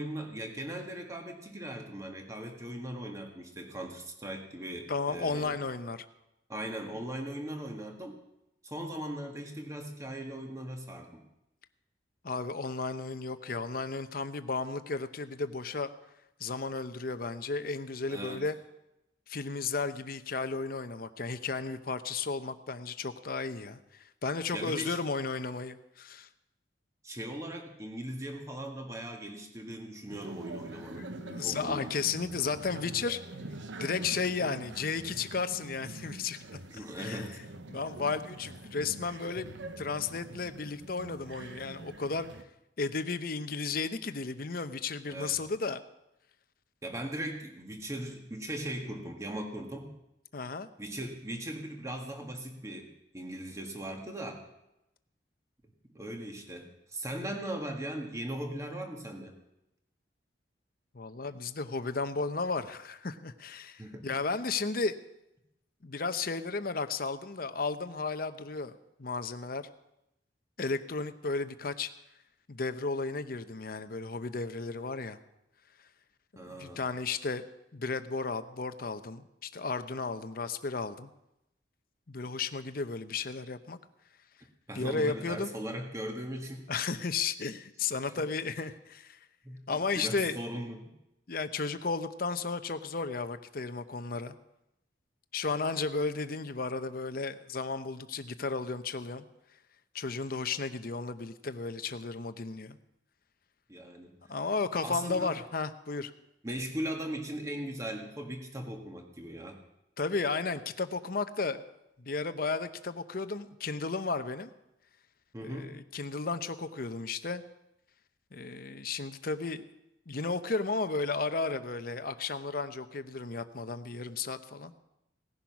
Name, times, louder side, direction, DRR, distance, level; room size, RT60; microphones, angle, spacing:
voice 1, 0.0-5.6 6.5-8.2 8.6-11.2 18.1-18.4 24.5-25.0 27.0-31.1 31.4-31.9 36.7-37.4 45.1-45.4 46.8-49.9 50.8-54.4 55.9-59.3 63.8-64.2 76.4-76.9 84.7-86.7 88.2-88.3 89.4-90.8 103.7-104.1 104.8-105.4 106.4-109.6 115.3-115.8, right 1 dB, 15° right, 3 dB, 1.7 m, -39 dB
voice 2, 4.9-6.0 12.2-15.9 16.4-18.6 19.3-26.3 30.8-33.2 33.8-36.4 37.0-37.4 37.7-42.3 42.8-45.8 50.3-50.7 60.9-65.0 65.8-69.7 70.6-71.9 72.5-75.2 76.4-77.5 77.7-81.1 82.1-83.8 84.7-85.5 86.7-89.2 89.7-90.4 91.3-94.3 95.3-99.3 99.9-102.8 104.3-106.1 110.0-111.6 112.0-114.5 115.4-117.4 118.3-119.6 120.1-124.7, left 4 dB, 50° left, 11 dB, 0.8 m, -34 dB
sound 1, 30.1-42.4, right 2 dB, 80° right, 0.9 m, -45 dB
17.5 x 10.5 x 5.9 m, 0.87 s
head